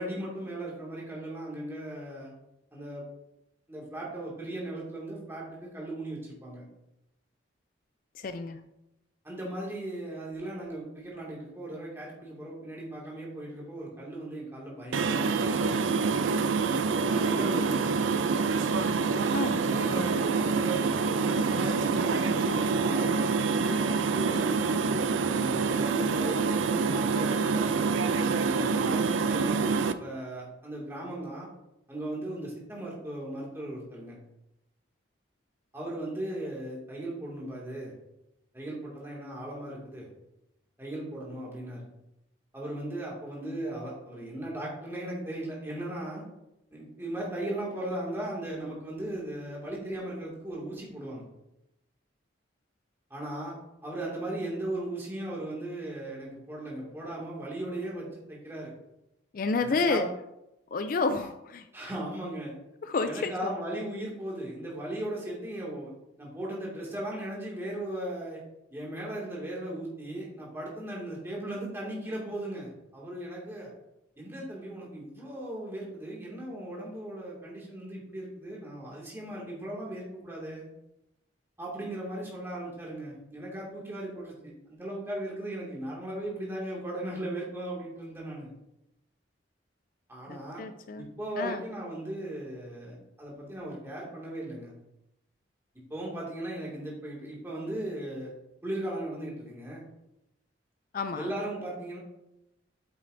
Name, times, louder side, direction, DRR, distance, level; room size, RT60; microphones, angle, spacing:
voice 1, 0.0-2.3 2.7-3.0 3.7-6.6 9.2-15.9 17.1-17.8 19.7-24.8 25.2-28.0 28.4-31.5 31.9-34.2 35.7-37.9 38.5-40.1 40.8-41.8 42.5-46.2 46.7-51.3 53.1-53.5 53.8-58.7 59.6-60.1 61.7-62.5 63.0-65.9 66.2-68.4 68.7-73.7 74.2-80.6 81.6-88.5 90.1-90.7 90.9-94.7 95.9-98.3 98.6-99.8 101.1-102.0, right 1 dB, 15° right, -4 dB, 2.2 m, -37 dB
voice 2, 8.2-8.6 19.3-19.6 59.3-60.1 60.7-61.7 62.8-63.5 90.3-91.1 91.4-91.6 100.9-101.3, left 4 dB, 45° left, 9 dB, 0.3 m, -30 dB
sound 1, 14.9-29.9, right 4 dB, 80° right, 0.4 m, -26 dB
8.4 x 7.5 x 2.6 m, 0.88 s
head